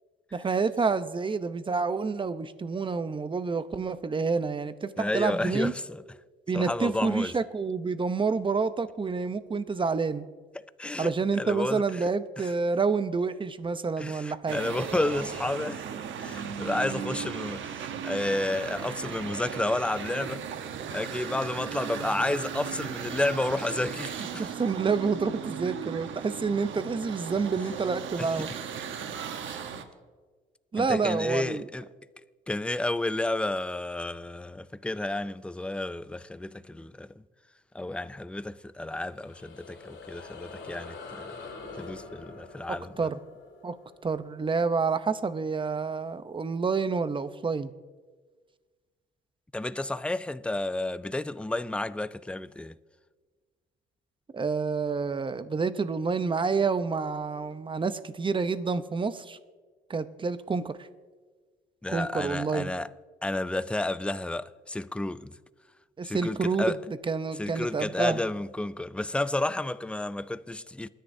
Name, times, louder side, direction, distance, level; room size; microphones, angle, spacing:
voice 1, 0.3-5.7 6.5-10.3 11.0-14.6 24.4-28.5 30.7-31.7 42.7-43.2 43.6-43.8 44.0-47.7 54.3-59.4 59.9-60.8 61.9-62.7 66.0-68.2, right 4 dB, 25° right, 0.7 m, -28 dB
voice 2, 5.0-6.0 6.5-7.4 10.5-11.1 11.4-12.1 12.4-12.5 14.0-15.9 16.2-20.5 20.9-24.5 28.2-28.5 29.0-29.1 29.3-29.7 30.8-31.9 32.5-37.2 37.7-41.3 41.8-43.1 49.5-52.8 61.8-62.9 63.2-65.4 66.0-66.8 67.4-70.9, left 2 dB, 5° left, 0.4 m, -31 dB
sound 1, 14.5-29.8, right 7 dB, 75° right, 1.1 m, -37 dB
sound 2, 38.9-45.7, left 4 dB, 65° left, 3.0 m, -46 dB
27.5 x 10.0 x 2.7 m
cardioid pair, 90°, 20 cm